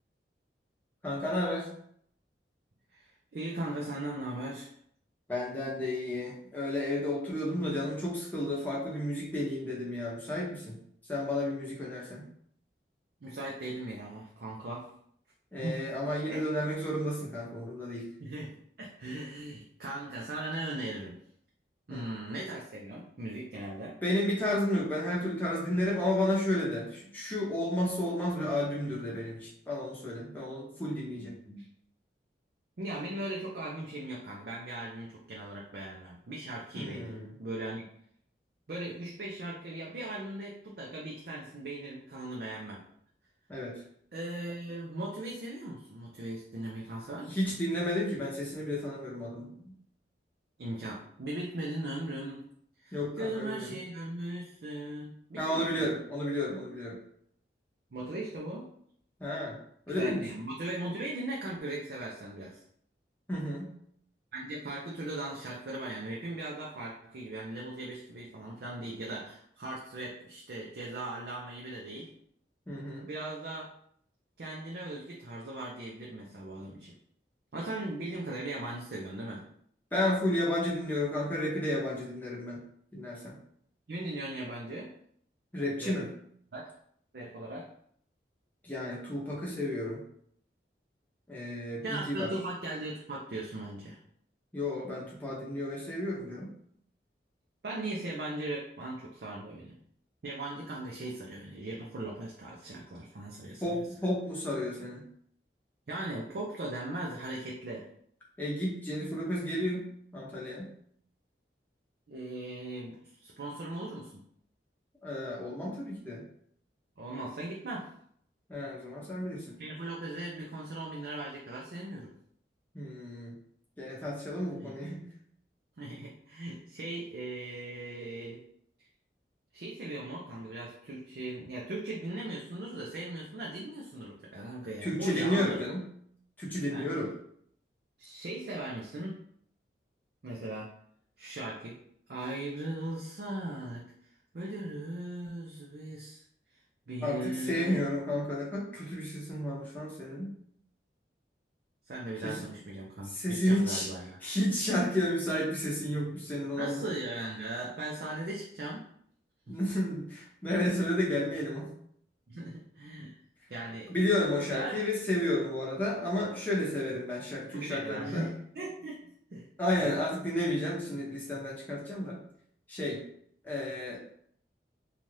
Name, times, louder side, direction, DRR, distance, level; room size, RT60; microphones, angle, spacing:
voice 1, 1.0-1.7 5.3-10.8 11.1-12.2 15.5-18.1 21.9-22.1 24.0-31.6 36.8-37.3 43.5-43.8 47.3-49.7 52.9-53.8 55.4-57.0 59.2-59.6 59.9-60.3 63.3-63.7 72.7-73.1 79.9-82.6 82.9-83.4 85.5-86.1 88.6-90.0 91.3-92.3 94.5-96.5 103.6-105.0 108.4-110.7 115.0-116.2 118.5-119.6 122.7-123.4 123.8-125.0 134.8-135.9 136.4-137.1 147.0-150.3 152.2-152.5 153.1-153.9 154.2-156.8 159.5-161.7 163.9-168.3 169.6-172.2 172.7-173.0 173.4-174.0, left 1 dB, 10° left, -5 dB, 0.7 m, -32 dB
voice 2, 2.9-4.7 13.2-14.9 15.6-15.8 16.3-16.4 18.2-21.2 21.9-24.0 32.8-37.9 38.7-42.8 44.1-47.4 50.6-52.5 52.8-56.0 57.9-58.7 59.9-62.6 64.3-72.1 73.0-73.7 74.4-76.9 77.5-79.4 83.9-84.9 85.8-85.9 86.5-86.7 87.1-87.7 91.8-94.0 97.6-99.8 100.2-103.9 105.9-107.9 112.1-114.2 117.0-117.9 119.6-122.1 124.6-124.8 125.8-128.4 129.5-135.6 136.7-136.9 138.0-139.2 140.2-140.7 141.2-141.8 142.1-143.9 144.3-146.2 146.9-147.8 148.1-148.3 151.9-154.2 156.6-158.9 159.5-159.6 162.3-163.2 163.5-163.9 164.5-164.8 167.5-169.5 169.8-169.9, right 1 dB, 60° right, -4 dB, 0.5 m, -38 dB
2.7 x 2.4 x 3.2 m, 0.65 s
head